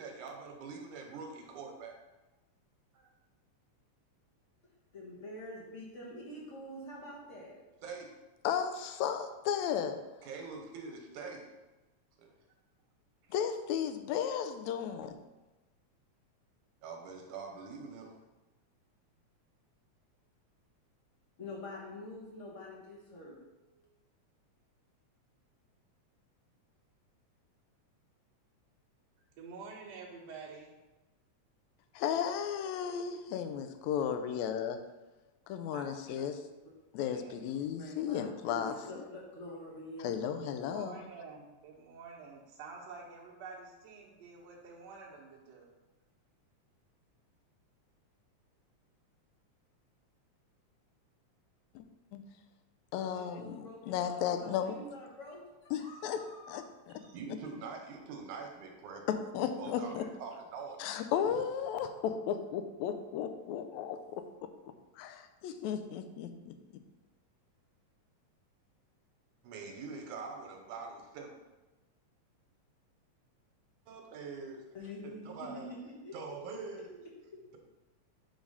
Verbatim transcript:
that y'all gonna believe in that rookie quarterback. The Bears beat them Eagles. How about that? State. Oh, something. Caleb hit the state. This these Bears doing. Y'all better start believing them. Nobody moves, nobody gets hurt. Good morning, everybody. Hey, hey, Miss Gloria. Good morning, sis. There's Big Easy and Floss. Hello, hello. Good morning. Good morning. Sounds like everybody's team did what they wanted them to do. Um, NASDAQ, no. You too nice, you too nice, big prayer. Folks out there talking noise. Man, you ain't got, I would have bought a step. Up airs, the line, double airs.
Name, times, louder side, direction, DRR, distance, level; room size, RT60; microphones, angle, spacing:
voice 1, 0.0-1.9 2.9-3.1 7.8-8.1 10.2-11.5 12.2-12.3 16.8-18.1 56.9-59.1 59.4-60.8 69.4-71.3 73.9-74.6 75.0-75.7 76.1-77.0, right 4 dB, 85° right, 3 dB, 2.4 m, -44 dB
voice 2, 4.9-7.5 21.4-23.4 23.8-23.9 37.8-40.2 53.1-56.6 74.7-76.2 76.5-76.6 77.3-77.4, left 1 dB, 40° left, -4 dB, 1.1 m, -46 dB
voice 3, 8.4-10.0 13.3-15.2 32.0-34.8 35.5-36.4 36.9-38.7 40.0-41.0 51.8-51.9 52.1-52.2 52.9-54.8 55.7-56.9 59.1-60.1 60.8-64.2 65.0-66.5, left 8 dB, 80° left, 8 dB, 1.8 m, -34 dB
voice 4, 29.4-30.7 35.4-36.3 37.1-37.4 40.4-45.7, right 4 dB, 65° right, -3 dB, 2.0 m, -49 dB
7.2 x 3.7 x 5.4 m, 1.1 s
omnidirectional pair, 3.4 m